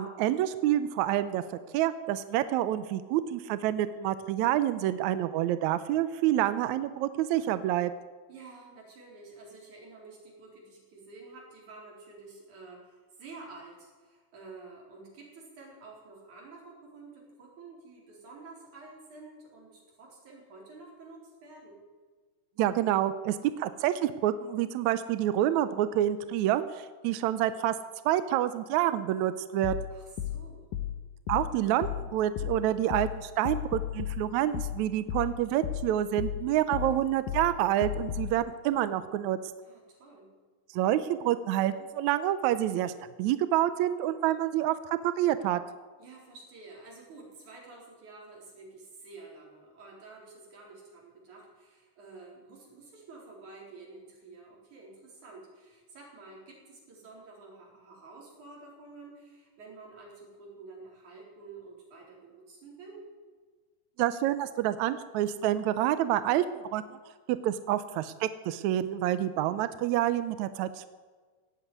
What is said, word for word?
Am Ende spielen vor allem der Verkehr, das Wetter und wie gut die verwendeten Materialien sind eine Rolle dafür, wie lange eine Brücke sicher bleibt. Ja, natürlich. Also, ich erinnere mich, die Brücke, die ich gesehen habe, die war natürlich, äh, sehr alt. Äh, und gibt es denn auch noch andere berühmte Brücken, die besonders alt sind und trotzdem heute noch benutzt werden? Ja, genau. Es gibt tatsächlich Brücken, wie zum Beispiel die Römerbrücke in Trier, die schon seit fast zweitausend Jahren benutzt wird. Ach so. Auch die London Bridge oder die alten Steinbrücken in Florenz wie die Ponte Vecchio sind mehrere hundert Jahre alt und sie werden immer noch genutzt. Ah, toll. Solche Brücken halten so lange, weil sie sehr stabil gebaut sind und weil man sie oft repariert hat. Ja, verstehe. Also gut, zweitausend Jahre ist wirklich sehr lange. Oh, da habe ich jetzt gar nicht dran gedacht. Äh, muss muss ich mal vorbeigehen in Trier. Okay, interessant. Sag mal, gibt es besondere Ha Herausforderungen, wenn man alte Brücken dann erhalten und weiter benutzen will? Ja, schön, dass du das ansprichst, denn gerade bei alten Brücken gibt es oft versteckte Schäden, weil die Baumaterialien mit der Zeit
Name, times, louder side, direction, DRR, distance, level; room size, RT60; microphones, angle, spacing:
voice 1, 0.0-1.4 1.7-7.9 22.6-27.7 28.1-29.8 31.3-39.4 40.7-42.9 43.2-44.8 45.0-45.6 64.0-66.5 66.7-66.8 67.3-70.9, right 12 dB, 80° right, 12 dB, 1.7 m, -28 dB
voice 2, 8.3-21.8 29.9-30.7 39.6-40.3 46.0-63.0, right 3 dB, 60° right, -2 dB, 5.4 m, -50 dB
sound 1, 29.6-38.4, left 11 dB, 75° left, 2.5 m, -35 dB
17.0 x 8.4 x 9.4 m, 1.4 s
omnidirectional pair, 3.8 m